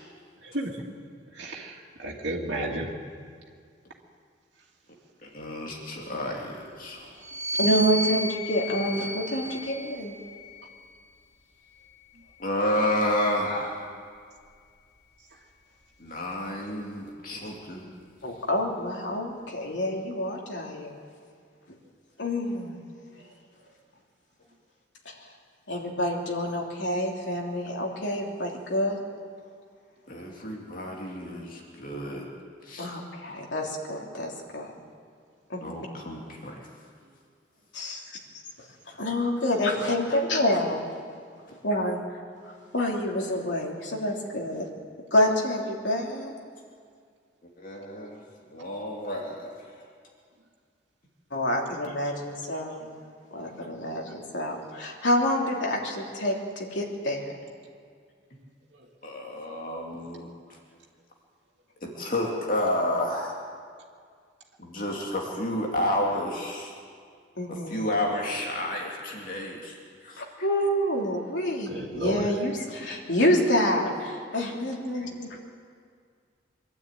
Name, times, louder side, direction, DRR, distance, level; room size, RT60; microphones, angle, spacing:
voice 1, 0.4-0.8 1.3-2.9 23.1-23.2 58.7-58.9 71.7-72.3, right 1 dB, 70° right, -3 dB, 2.5 m, -33 dB
voice 2, 5.2-7.2 12.4-13.8 16.0-17.9 30.1-32.3 32.6-32.9 35.6-36.7 40.1-40.2 47.6-48.2 48.5-49.7 59.0-60.3 61.8-63.3 64.6-66.7 67.5-69.7 70.0-70.5 75.0-75.3, left 1 dB, 45° left, -1 dB, 2.5 m, -31 dB
sound 1, 7.2-10.8 11.6-13.2, left 1 dB, 15° right, 3.8 m, -34 dB
voice 3, 7.6-10.2 18.2-20.9 22.2-22.9 25.0-25.1 25.7-29.0 32.8-34.7 35.5-35.6 37.7-38.0 38.9-40.8 41.6-42.0 42.4-44.7 45.1-46.3 51.3-52.9 53.3-57.2 67.4-67.7 70.2-75.4, left 1 dB, 80° left, -1 dB, 3.1 m, -27 dB
23.5 x 12.0 x 9.2 m, 2.1 s
head